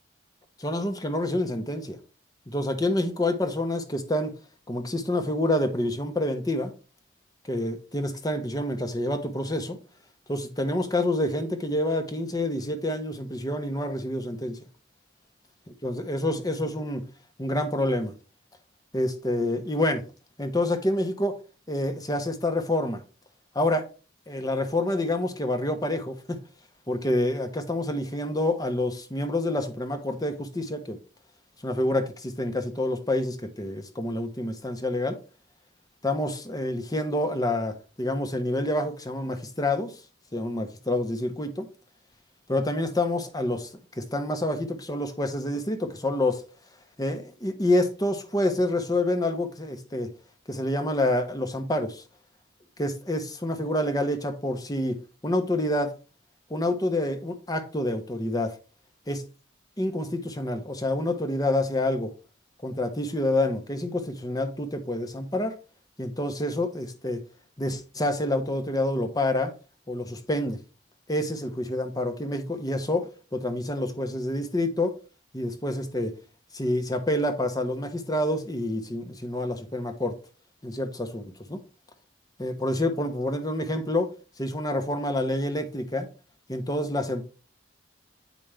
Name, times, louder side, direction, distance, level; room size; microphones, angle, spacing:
voice 1, 0.6-2.0 2.5-4.3 4.7-6.7 7.4-9.8 10.3-14.6 15.8-17.1 17.4-18.1 18.9-20.1 20.4-21.4 21.7-23.0 23.5-23.9 24.3-26.4 26.9-31.0 31.6-35.2 36.0-40.0 40.3-41.7 42.5-46.4 47.0-50.1 50.5-52.0 52.8-55.9 56.5-58.6 59.1-59.2 59.8-62.1 62.6-65.5 66.0-67.2 67.6-69.5 69.9-70.6 71.1-75.0 75.3-76.2 76.5-80.2 80.6-81.6 82.4-86.1 86.5-87.2, left 1 dB, 20° left, 0.8 m, -27 dB
8.7 x 5.0 x 3.4 m
head